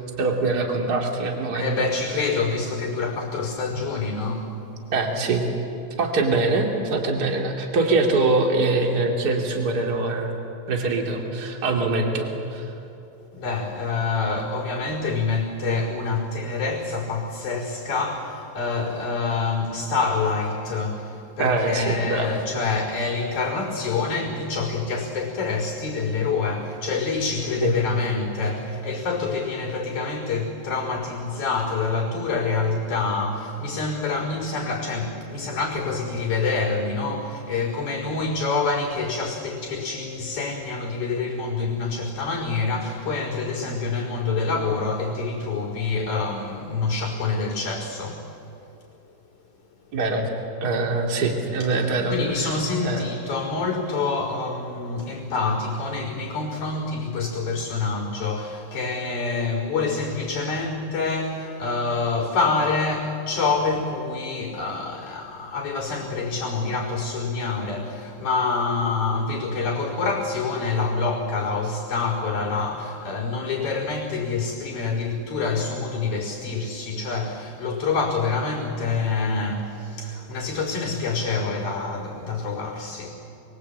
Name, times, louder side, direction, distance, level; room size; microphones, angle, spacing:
voice 1, 0.2-1.9 2.1-2.3 4.9-5.5 6.0-10.3 10.7-12.7 21.4-22.3 27.6-27.8 49.9-50.3 50.6-52.6 52.8-53.0, right 3 dB, 30° right, 2.3 m, -23 dB
voice 2, 1.5-4.5 13.3-48.3 51.6-83.1, left 4 dB, 45° left, 5.9 m, -26 dB
25.0 x 23.0 x 8.7 m
omnidirectional pair, 5.1 m